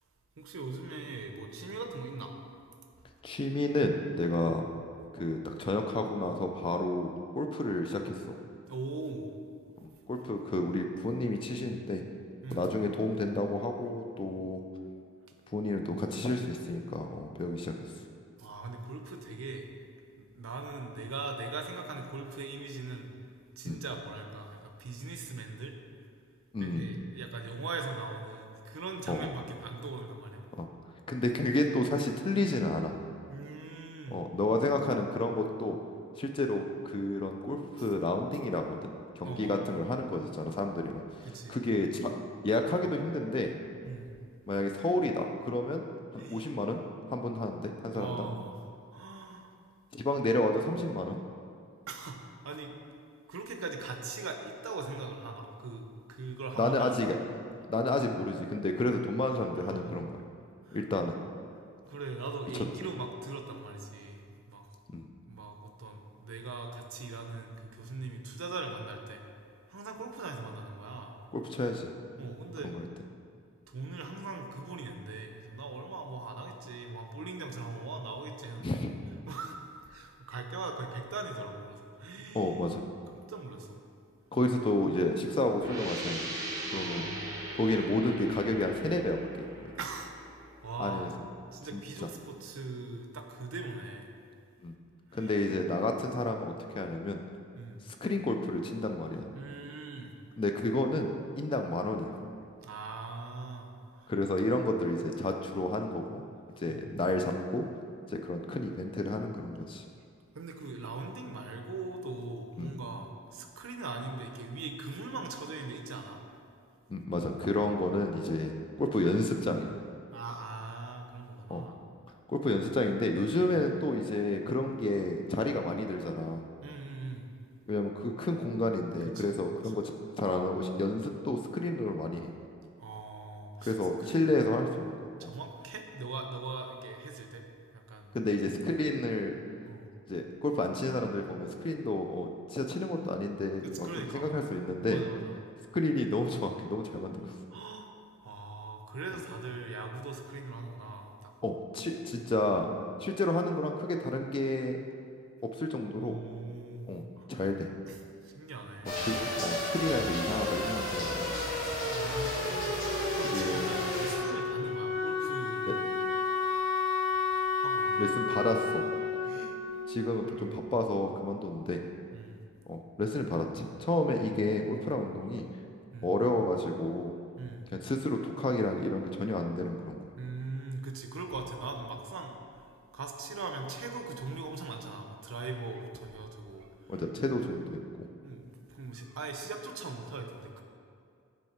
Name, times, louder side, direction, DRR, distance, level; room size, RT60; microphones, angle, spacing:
voice 1, 0.4-2.3 4.5-4.6 8.7-9.3 12.4-12.7 18.4-19.7 20.2-23.1 23.6-25.7 26.6-30.5 33.3-34.2 39.2-39.7 41.2-41.6 43.8-44.1 46.2-46.5 47.9-48.6 48.9-49.6 51.9-52.7 53.3-57.2 57.9-58.0 59.6-60.0 60.7-60.8 61.9-64.7 65.3-69.2 69.7-71.2 72.2-72.8 73.7-78.8 79.3-82.6 83.1-83.8 86.7-87.9 89.8-90.3 90.6-91.1 91.5-94.1 95.1-95.4 96.2-96.4 97.6-97.8 99.4-100.1 102.6-104.1 106.7-106.9 110.3-116.2 120.1-121.8 126.6-127.3 129.2-129.4 132.8-134.3 135.2-137.5 137.7-138.1 139.7-139.9 143.6-144.3 144.9-145.3 147.5-147.9 148.2-151.3 155.9-157.3 157.9-158.0 158.2-159.1 161.9-165.8 167.5-168.2 169.2-169.6 170.2-170.6 172.1-172.4 174.5-174.8 175.9-176.1 177.4-177.7 180.2-182.4 182.9-187.0 188.2-190.6, right 3 dB, 90° right, 5 dB, 0.6 m, -41 dB
voice 2, 3.2-4.6 5.1-8.4 9.8-12.0 12.5-14.6 15.5-17.7 23.6-23.8 26.5-26.9 29.1-29.3 30.6-30.7 31.1-33.0 34.1-35.8 36.2-42.1 42.4-43.5 44.5-45.8 46.1-46.8 47.1-48.3 49.9-51.2 56.6-57.2 57.7-60.2 60.7-61.1 64.9-65.1 71.3-71.9 72.6-72.9 78.6-78.9 82.3-82.8 84.3-86.3 86.7-87.1 87.5-89.7 90.8-91.1 91.7-92.1 94.6-94.7 95.1-97.2 97.8-99.3 100.4-102.2 104.1-106.2 106.6-107.7 108.1-109.8 112.6-112.7 116.9-118.5 118.8-119.8 121.5-121.6 122.3-126.4 127.7-132.3 133.6-135.0 135.2-135.3 138.1-139.4 140.1-143.9 144.1-145.0 145.7-147.4 151.4-152.7 153.0-154.8 155.4-156.1 156.9-157.0 157.3-157.7 158.8-161.3 163.3-163.8 165.7-165.8 168.0-168.8 169.9-171.8 172.7-175.5 176.0-177.1 177.8-180.0 186.9-188.1, left 2 dB, 25° left, 5 dB, 0.3 m, -31 dB
sound 1, 85.6-91.1, right 1 dB, 15° right, 0.6 m, -40 dB
sound 2, 158.8-164.1, left 1 dB, 40° left, 1.2 m, -32 dB
Wind instrument woodwind instrument, 162.3-171.0, left 5 dB, 60° left, 0.9 m, -32 dB
8.9 x 3.2 x 4.3 m, 2.3 s
head